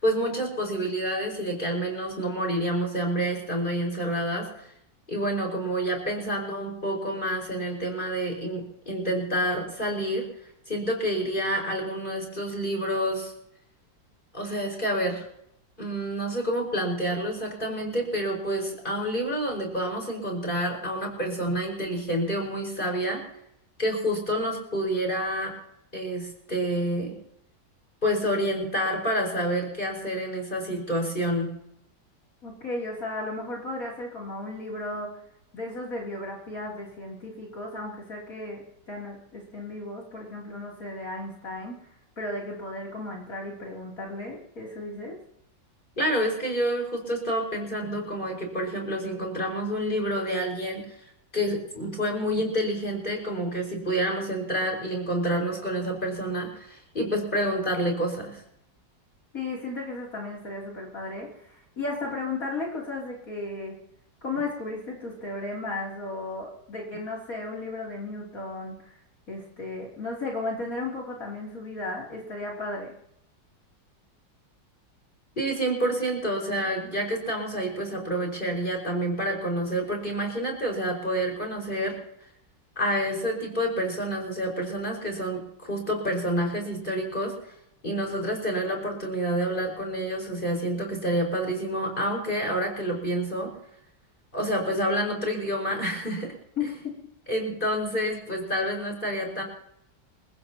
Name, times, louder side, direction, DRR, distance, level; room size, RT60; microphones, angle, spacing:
voice 1, 0.0-4.5 5.1-10.3 10.7-13.3 14.3-15.2 15.8-23.2 23.8-25.5 25.9-27.2 28.0-31.5 46.0-50.9 51.3-58.4 75.4-82.0 82.8-87.3 87.8-93.5 94.3-96.3 96.6-96.7 97.3-99.4, right 1 dB, 25° left, 1 dB, 5.4 m, -28 dB
voice 2, 32.4-35.1 35.5-41.8 42.2-45.2 59.3-63.8 64.2-69.0 69.3-72.9 96.6-96.7, left 2 dB, 50° left, -3 dB, 3.6 m, -35 dB
29.0 x 16.5 x 2.9 m, 0.76 s
omnidirectional pair, 2.0 m